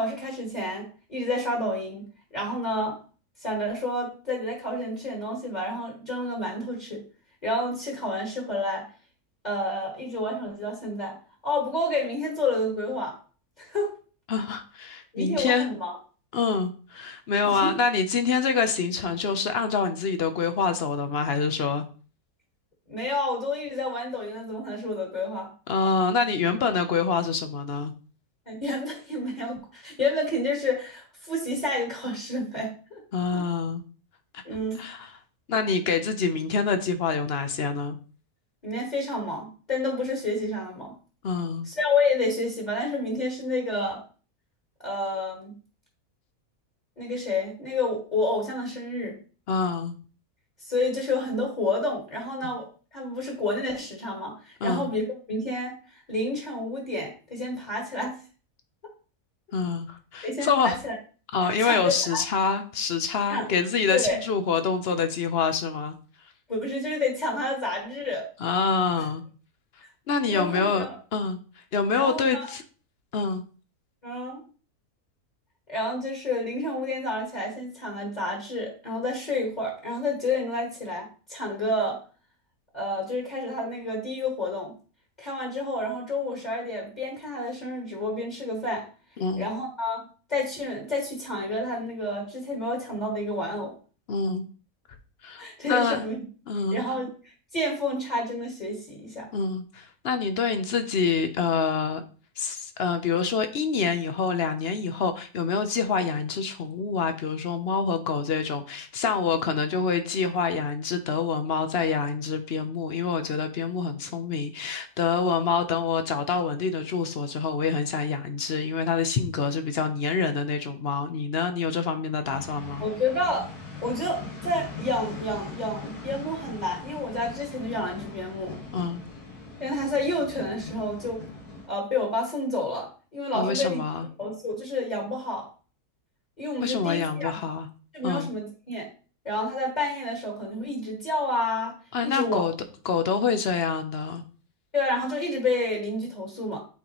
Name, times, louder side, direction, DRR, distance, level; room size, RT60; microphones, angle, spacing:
voice 1, 0.0-2.0 2.3-3.0 3.4-7.0 7.4-8.9 9.4-11.1 11.4-13.2 13.6-14.0 15.1-16.0 17.4-17.8 22.9-25.5 28.5-33.0 33.3-33.4 34.4-34.8 38.6-40.9 41.7-44.0 44.8-45.5 47.0-49.2 50.7-52.7 52.9-55.0 55.3-55.8 56.1-58.2 60.2-60.9 61.4-62.2 63.3-63.5 63.9-64.2 66.5-68.2 70.3-71.0 71.9-72.5 74.0-74.4 75.7-82.0 82.7-84.7 85.2-88.8 89.4-90.0 90.3-93.7 95.4-96.2 96.7-99.3 122.8-123.5 123.8-128.6 129.6-131.3 131.7-133.8 134.2-135.5 136.4-137.3 137.9-138.9 139.2-141.8 142.0-142.4 144.7-146.6, left 2 dB, 30° left, -1 dB, 1.7 m, -29 dB
voice 2, 14.3-15.7 16.3-21.8 25.7-27.9 33.1-33.8 34.3-34.4 34.8-35.1 35.5-38.0 41.2-41.7 49.5-49.9 54.6-54.9 59.5-60.8 61.3-66.0 68.4-69.2 70.1-71.4 71.7-72.6 73.1-73.4 89.2-89.5 94.1-94.5 95.2-96.0 96.5-96.8 99.3-102.0 102.4-122.9 128.7-129.0 133.3-134.1 136.6-137.7 138.0-138.3 141.9-142.5 142.8-144.2, left 5 dB, 55° left, 9 dB, 0.7 m, -26 dB
sound 1, 122.3-131.7, left 3 dB, 80° left, 2.2 m, -40 dB
8.3 x 3.9 x 3.0 m, 0.38 s
omnidirectional pair, 1.6 m